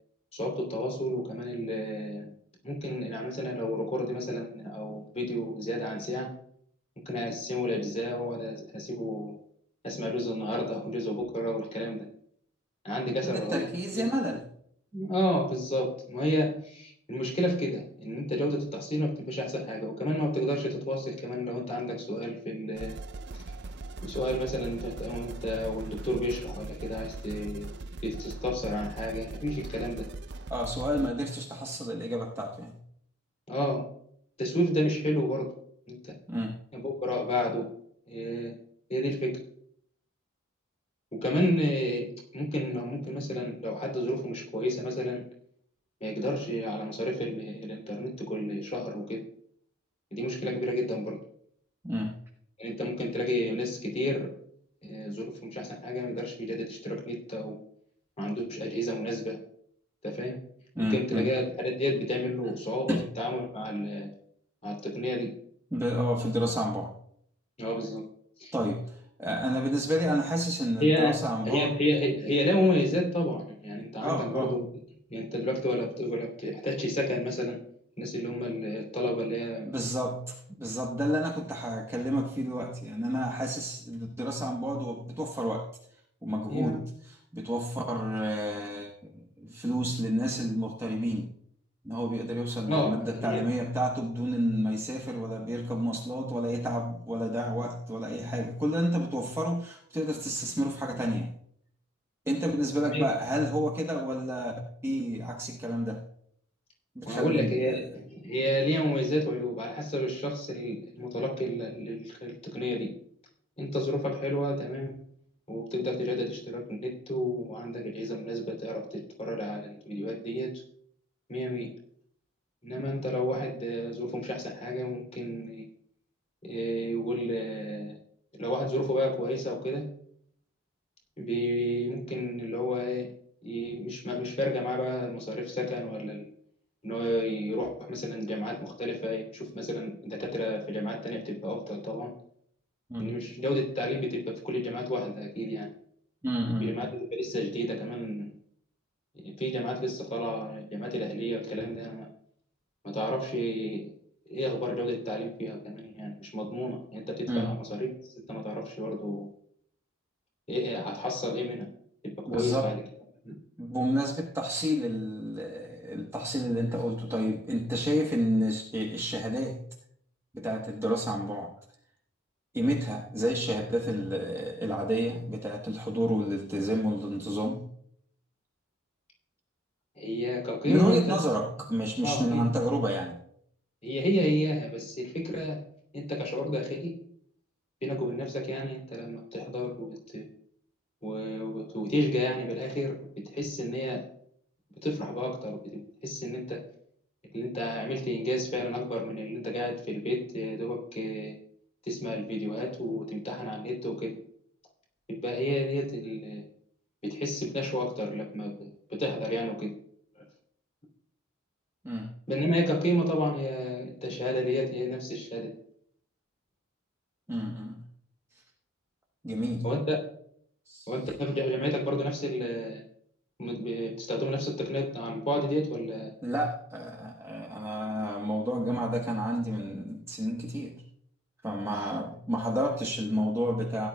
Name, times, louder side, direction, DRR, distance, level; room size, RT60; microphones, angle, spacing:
voice 1, 0.3-2.3 2.6-6.3 7.0-9.4 9.8-12.1 12.8-13.7 13.9-14.1 14.9-23.0 23.3-23.4 24.0-27.7 28.0-30.1 33.5-33.9 34.4-35.5 35.9-36.1 36.7-37.7 38.1-38.5 38.9-39.4 41.2-45.3 46.0-49.2 50.1-51.2 52.6-54.3 54.8-57.6 58.2-59.4 60.0-60.4 60.9-64.1 64.6-65.3 67.6-68.0 68.4-68.5 70.8-74.7 75.1-77.6 78.0-79.7 86.5-86.8 92.7-93.5 102.9-103.0 107.1-112.9 113.6-114.9 115.5-120.5 121.3-121.7 122.6-125.7 126.4-128.0 128.3-129.9 131.2-133.1 133.4-136.3 136.8-142.1 143.0-145.7 146.6-146.9 147.2-148.4 149.2-152.1 152.8-153.9 154.3-159.3 160.5-161.7 162.3-162.8 163.2-163.3 179.9-181.2 182.0-182.5 183.8-185.6 185.9-186.9 187.8-190.3 191.0-193.0 193.2-194.0 194.8-196.6 197.3-201.3 201.9-204.1 205.2-206.4 207.1-208.7 209.0-209.7 212.3-215.5 219.6-220.0 220.9-222.8 223.4-226.1, equal, 30° left, 1 dB, 3.0 m, -31 dB
voice 2, 13.2-14.4 30.5-32.8 36.3-36.5 51.8-52.1 60.8-61.3 62.9-63.0 65.7-66.9 68.5-71.7 74.0-74.6 79.6-85.6 86.2-91.3 91.8-101.3 102.3-104.5 104.8-106.0 106.9-107.8 142.9-143.1 146.2-146.7 157.3-157.5 162.3-162.7 163.6-169.6 170.3-171.5 172.5-177.7 180.7-183.2 211.8-212.1 217.3-217.8 219.2-219.7 220.7-220.9 226.2-230.8 231.4-233.9, equal, 10° right, -1 dB, 1.1 m, -30 dB
sound 1, 22.8-31.1, right 2 dB, 55° right, 0.6 m, -40 dB
16.5 x 11.0 x 2.3 m, 0.64 s
head